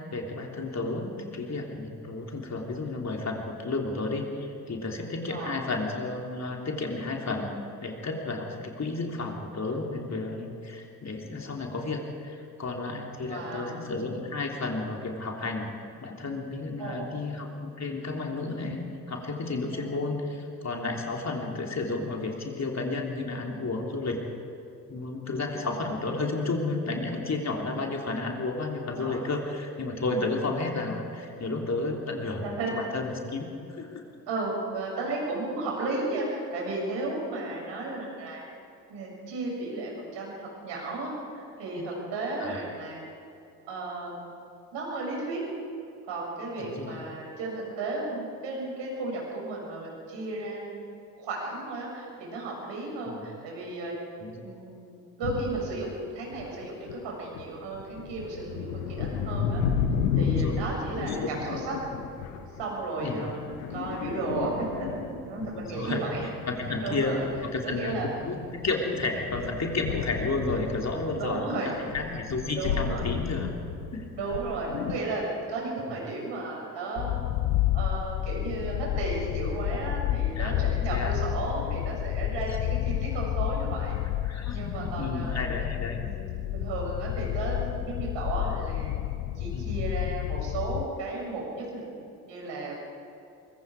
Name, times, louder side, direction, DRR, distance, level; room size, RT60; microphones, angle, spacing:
voice 1, 0.1-7.5 7.8-15.7 16.0-18.8 19.1-24.2 24.9-34.0 41.7-41.9 42.4-42.6 46.6-47.0 53.0-53.2 54.2-54.4 58.9-59.0 60.3-60.6 61.0-61.2 63.0-63.2 65.7-66.1 66.5-67.1 67.4-68.0 68.3-73.5 73.9-74.1 80.4-80.6 80.9-81.2 84.2-86.0 89.5-89.8, left 3 dB, 35° left, 1 dB, 3.4 m, -32 dB
voice 2, 13.2-13.8 16.8-17.1 19.7-20.0 25.6-26.0 29.0-29.2 30.1-30.3 32.4-32.8 34.3-38.4 38.9-43.1 43.7-44.3 44.7-45.4 46.1-50.7 51.2-53.9 54.4-54.9 55.2-59.6 60.2-61.7 62.6-66.2 66.8-67.2 67.6-68.1 71.2-71.7 72.6-73.1 74.1-77.2 77.7-84.0 84.2-85.5 86.0-88.9 89.4-92.8, right 2 dB, 60° right, -2 dB, 7.3 m, -34 dB
sound 1, 55.2-55.7 56.3-57.0 57.3-65.7 66.1-71.4 71.7-75.0, left 7 dB, 75° left, 1.6 m, -33 dB
sound 2, 77.0-90.9, left 14 dB, 50° left, 0.9 m, -30 dB
24.5 x 23.0 x 5.0 m, 2.6 s
figure-of-eight pair, 45°, 48 cm